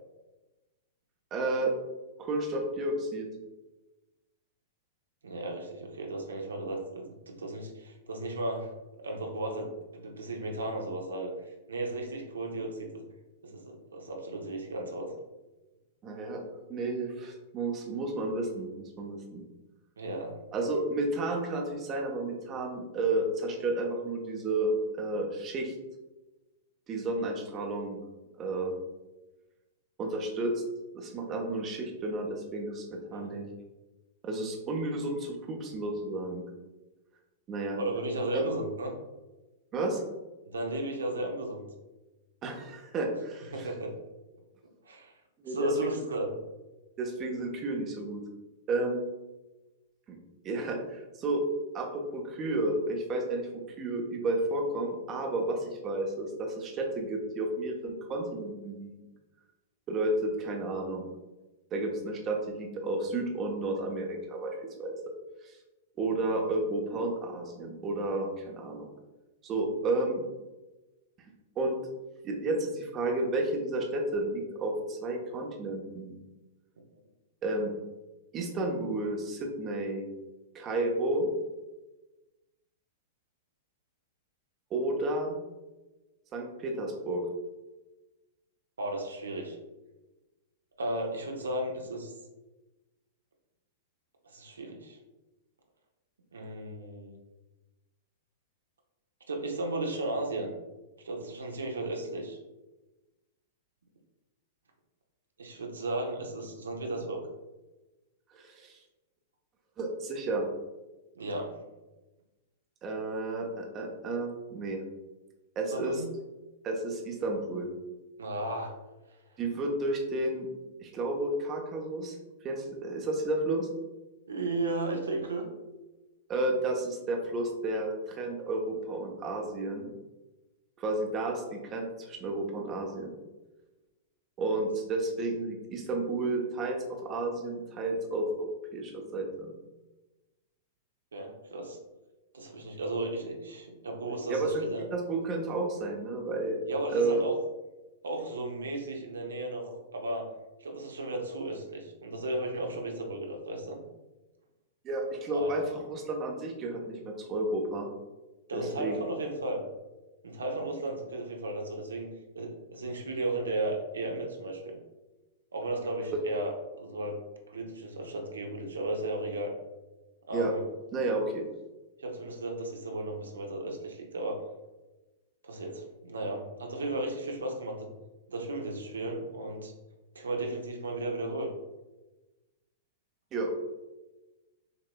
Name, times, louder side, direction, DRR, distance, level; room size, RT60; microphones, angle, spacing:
voice 1, 1.3-1.7 2.2-3.3 16.0-16.4 16.7-19.4 20.5-25.7 26.9-28.0 28.4-28.7 30.0-30.6 30.9-33.4 34.2-36.4 37.5-37.8 38.3-38.4 39.7-40.0 42.4-43.7 45.4-46.0 47.0-48.2 48.7-49.0 50.1-50.2 50.4-51.4 51.7-58.9 59.9-61.1 61.7-65.0 65.4-65.5 66.0-68.9 69.4-70.2 71.6-71.8 72.2-76.2 77.4-77.7 78.3-80.1 80.5-81.3 84.7-85.4 86.3-87.2 108.3-108.7 109.8-110.4 112.8-114.8 115.6-116.0 116.6-117.7 119.4-120.5 120.8-122.2 122.4-123.7 126.3-129.9 130.8-133.1 134.4-139.5 144.3-144.6 144.9-146.6 146.9-147.3 154.8-157.9 158.5-159.0 166.1-166.2 170.3-170.5 170.9-171.4 183.3-183.5, right 2 dB, 30° right, 1 dB, 1.0 m, -32 dB
voice 2, 5.2-8.7 9.0-13.0 13.4-15.1 20.0-20.4 33.1-33.4 37.8-38.9 40.4-41.7 43.5-43.9 44.8-45.1 45.5-46.3 88.8-89.6 90.8-92.1 94.2-95.0 96.3-97.2 99.3-100.6 101.0-102.4 105.4-107.2 111.1-111.6 115.7-116.0 118.2-118.7 124.3-125.5 141.1-141.8 142.3-144.8 146.7-147.3 148.0-150.3 150.6-153.8 155.3-155.6 158.5-159.6 160.2-164.8 165.5-167.2 167.5-169.5 170.3-170.6 172.0-174.4 175.4-177.9 178.3-179.7 180.1-181.5, right 2 dB, 70° right, 2 dB, 0.8 m, -35 dB
6.7 x 2.9 x 2.3 m, 1.1 s
figure-of-eight pair, 100°, 0 cm